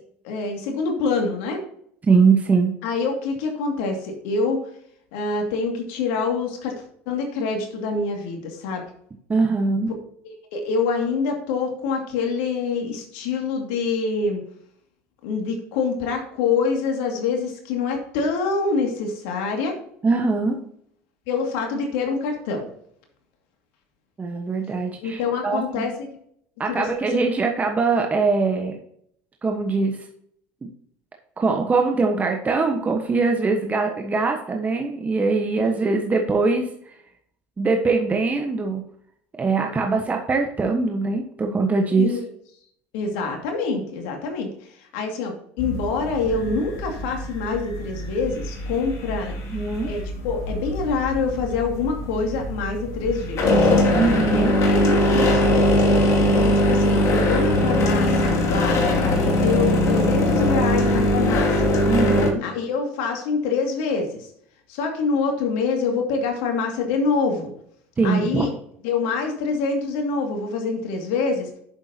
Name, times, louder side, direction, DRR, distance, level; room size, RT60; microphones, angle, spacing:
voice 1, 0.2-1.6 2.8-4.6 5.1-8.8 10.2-14.4 15.2-19.7 21.3-22.6 25.0-25.9 26.7-26.9 35.6-35.7 39.8-40.0 41.9-42.2 42.9-49.3 49.8-53.7 54.3-55.5 56.2-61.7 62.4-64.3 64.7-67.5 68.0-68.5 68.8-71.6, left 4 dB, 70° left, 2 dB, 2.4 m, -26 dB
voice 2, 2.1-2.7 9.3-9.9 20.0-20.6 24.2-25.9 26.6-28.8 29.4-30.1 31.4-37.0 37.6-38.8 39.4-42.2 49.5-49.9 53.9-54.5 61.9-62.4 68.0-68.5, right 4 dB, 25° right, 2 dB, 1.3 m, -22 dB
sound 1, 45.6-62.3, left 1 dB, 50° left, 2.6 m, -21 dB
9.3 x 7.1 x 2.9 m, 0.67 s
hypercardioid pair, 85°, 7 cm